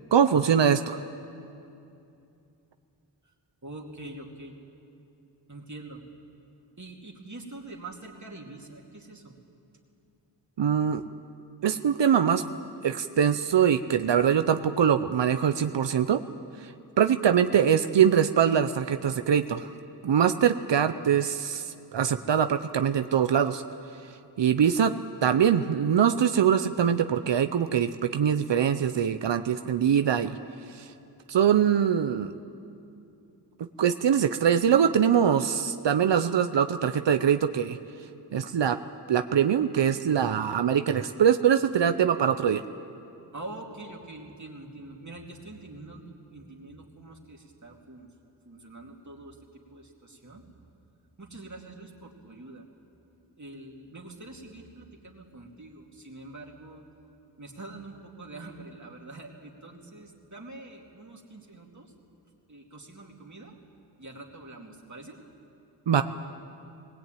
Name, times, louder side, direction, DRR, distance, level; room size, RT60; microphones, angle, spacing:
voice 1, 0.1-1.0 10.6-11.0 11.6-12.4 12.8-16.2 17.0-19.7 20.0-23.6 24.4-24.9 25.2-30.3 30.8-30.9 31.3-32.3 33.8-37.8 38.3-38.8 39.1-42.6 65.9-66.0, right 8 dB, 80° right, 8 dB, 0.7 m, -23 dB
voice 2, 3.6-4.5 5.5-6.0 6.8-9.3 43.3-48.1 48.5-49.4 49.7-50.4 51.2-52.7 53.4-56.8 57.4-61.9 62.5-63.5 64.0-65.2, right 2 dB, 40° right, 0 dB, 2.7 m, -44 dB
20.5 x 20.0 x 9.1 m, 2.7 s
wide cardioid pair, 75°, 42 cm